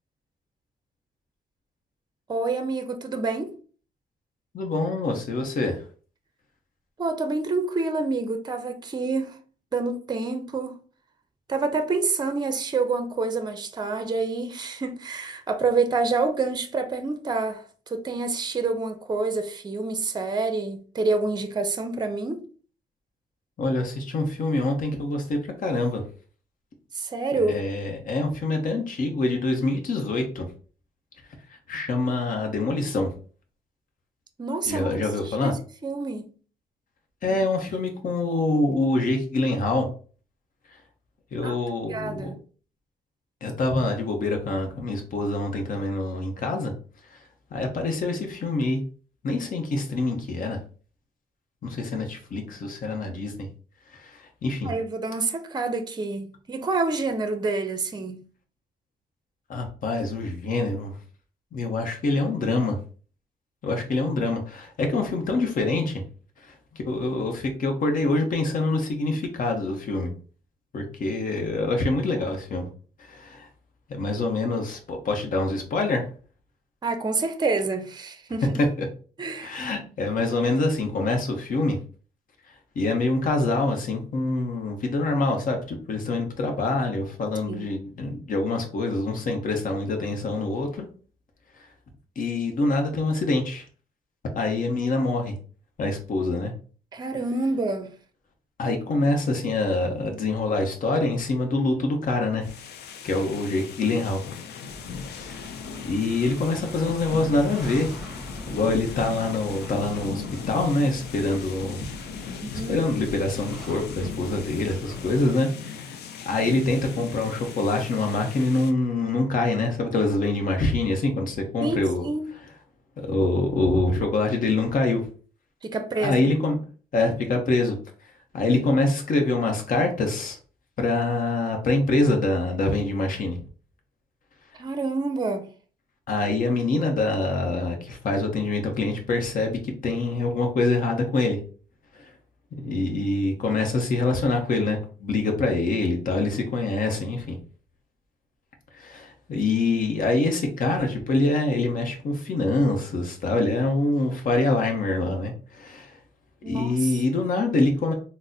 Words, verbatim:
Oi, amigo, tudo bem? Tudo bom, moço, e você? Pô, tô bem tranquila, amigo. Tava aqui dando tempo. Tava até pensando em assistir alguma coisa mais tarde, aí aproveitar já o gancho pra perguntar. Tu tem assistido alguma coisa, filme, série? Teria alguma indicação pra mim? Olha, eu assisti um filme ontem que eu gostei pra caramba. Sério? É, é um filme até antigo, é de dois mil e dezoito. Chama Demolição. Nossa, eu Já, nunca já ouviu assisti esse falar? filme. É um filme com o, o Jake Gyllenhaal. Ah, obrigada. Eu, eu tava de bobeira com a, com a minha esposa ontem também no, em casa. Aí apareceu esse filme aí. Nem sei em que streaming que era. Não sei se é Netflix ou se era na Disney. Aí Enfim. eu vou dar uma sacada aqui. E qual é o gênero dele, assim? Rapaz, o gênero. Eu acho que ele é um drama. Eu acho que ele é um drama. É que é um filme tão diferente que eu, eu, eu fiquei, eu acordei hoje pensando no significado do filme. Porque eu achei muito legal esse filme. É mais ou menos. po- Posso te dar uns spoiler? Ah, com certeza. É mais ou menos assim: começa o filme e é meio um casal, assim, com vida normal, sabe? Tipo, eles estão indo pro trabalho, falando Sim. de, de algumas coisas, um sem prestar muita atenção no outro. E do nada tem um acidente. Aí a menina morre, a esposa, né? Caramba! Aí começa assim a, a desenrolar a história em cima do luto do cara, né? Que é o, o Jake Gyllenhaal. E ele começa a fazer uns negócios nada a ver. Igual ele tá lá no, tá lá no hospital, né? Esperando, esperando liberação do corpo da esposa dele, essas coisas, né? Aí ele tenta comprar um chocolate numa máquina e não, não cai, né? Sabe aquelas vending machine assim, quando você compra Sim, o, sim. o, o chocolate dele não caiu. Fica Aí preso. ele com... é, fica preso. Aí ele começa a escrever umas cartas para para a empresa da, da vending machine. Caramba! Aí a menina da, que faz o atendimento ao cliente percebe que tem alguma coisa errada com ele. E, e começa a se relacionar com ele, né? Liga pra ele e tal, eles se conhecem, enfim. E aí esse cara, tipo, ele é, ele mexe com finanças, tal, ele é um Faria Limer lá, né? E, e Nossa. do nada ele começa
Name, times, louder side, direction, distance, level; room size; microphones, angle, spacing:
voice 1, 2.3-3.5 7.0-9.4 9.7-10.8 11.5-22.5 26.9-27.6 34.4-34.9 35.2-35.5 35.8-36.3 37.3-37.4 41.4-41.6 41.9-42.4 54.6-58.3 76.8-78.6 79.2-79.5 87.5-87.7 96.9-97.9 112.4-112.9 121.6-122.3 125.6-126.2 134.5-135.5 156.4-157.0, right 3 dB, 25° right, 0.5 m, -27 dB
voice 2, 4.5-5.8 23.6-26.0 27.4-30.5 31.7-33.1 34.7-35.5 37.2-39.9 41.3-42.3 43.4-46.7 47.1-47.2 47.5-48.8 49.2-50.6 51.6-53.5 53.9-54.7 59.5-61.0 61.5-62.8 63.6-66.0 66.4-70.1 70.7-72.7 73.0-73.5 73.9-76.1 78.8-78.9 79.3-81.8 82.8-90.9 92.2-93.6 94.3-95.3 95.8-96.5 98.6-102.5 103.0-104.2 105.0-105.5 105.8-107.9 108.5-111.8 112.1-116.0 116.2-122.1 123.0-125.1 126.0-126.6 126.9-127.8 128.3-130.4 130.8-133.4 136.1-141.4 141.9-142.1 142.5-147.4 148.7-156.0 156.5-157.9, left 2 dB, 55° left, 0.8 m, -25 dB
sound 1, 102.4-118.7, left 6 dB, 85° left, 0.4 m, -38 dB
sound 2, 104.6-115.3, equal, ahead, 1.3 m, -43 dB
3.9 x 2.0 x 2.6 m
cardioid pair, 75°, 16 cm